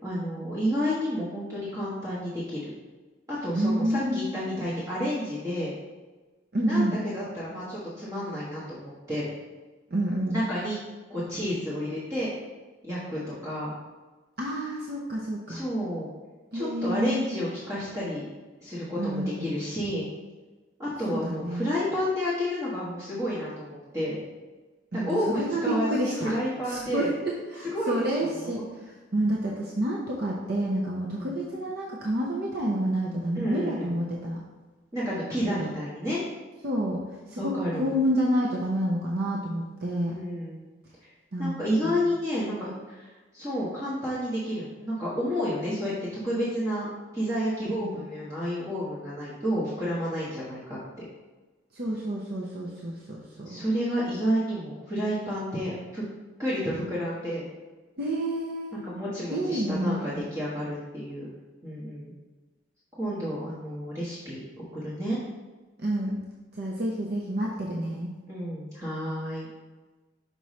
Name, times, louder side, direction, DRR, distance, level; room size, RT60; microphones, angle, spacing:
voice 1, 0.0-2.7 3.3-5.7 6.6-9.3 10.3-10.8 11.1-12.3 12.8-13.7 15.5-16.1 16.5-18.3 18.6-20.1 20.8-24.2 24.9-27.1 27.7-28.6 31.1-31.4 33.3-33.9 34.9-36.2 37.4-37.9 40.1-40.6 41.4-43.1 43.3-46.9 47.1-51.0 53.4-56.0 56.4-57.5 58.7-61.3 61.6-62.1 63.0-64.4 64.7-65.2 68.3-69.5, equal, 15° right, -9 dB, 1.2 m, -30 dB
voice 2, 3.6-4.4 6.5-7.0 9.9-10.4 14.4-15.6 16.5-17.2 19.0-19.6 21.1-21.7 24.9-26.3 26.6-34.4 35.6-35.7 36.6-37.0 37.3-40.2 41.3-41.5 41.8-42.0 47.6-48.0 51.7-53.6 58.0-58.8 59.3-60.1 65.8-66.3 66.6-68.1, right 1 dB, 55° right, -2 dB, 0.7 m, -29 dB
5.8 x 5.3 x 3.1 m, 1.2 s
head